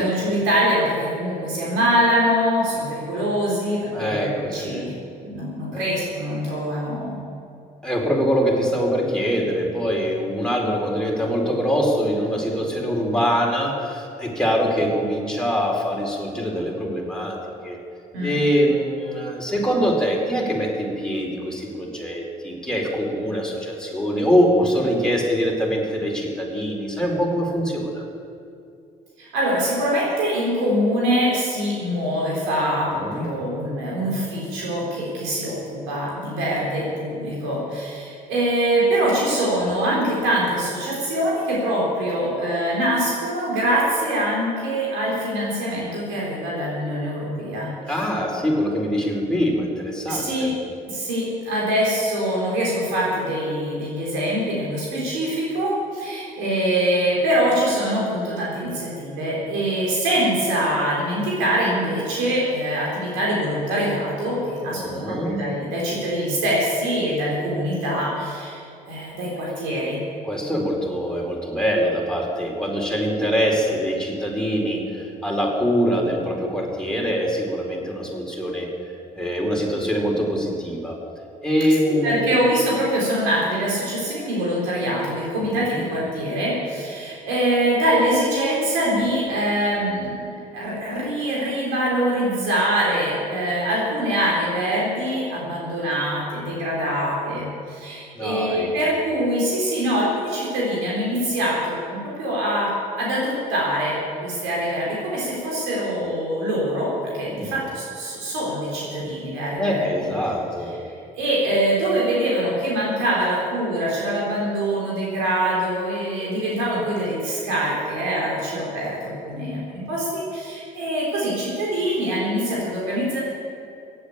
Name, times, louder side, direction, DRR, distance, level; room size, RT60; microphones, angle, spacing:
voice 1, 0.0-4.9 5.2-7.2 18.1-18.4 29.2-47.7 50.1-50.5 50.9-68.6 68.9-70.0 82.0-102.7 103.0-109.8 111.1-123.2, equal, 65° right, -5 dB, 4.0 m, -24 dB
voice 2, 3.9-4.9 5.7-5.9 7.8-17.4 17.6-17.8 18.2-28.0 32.8-33.3 47.9-50.5 64.7-65.4 70.2-78.7 79.1-80.9 81.4-82.5 85.4-85.9 98.1-98.8 107.3-107.6 109.6-110.7, equal, 5° left, -2 dB, 4.5 m, -23 dB
16.5 x 8.1 x 8.7 m, 2.5 s
figure-of-eight pair, 50°, 20 cm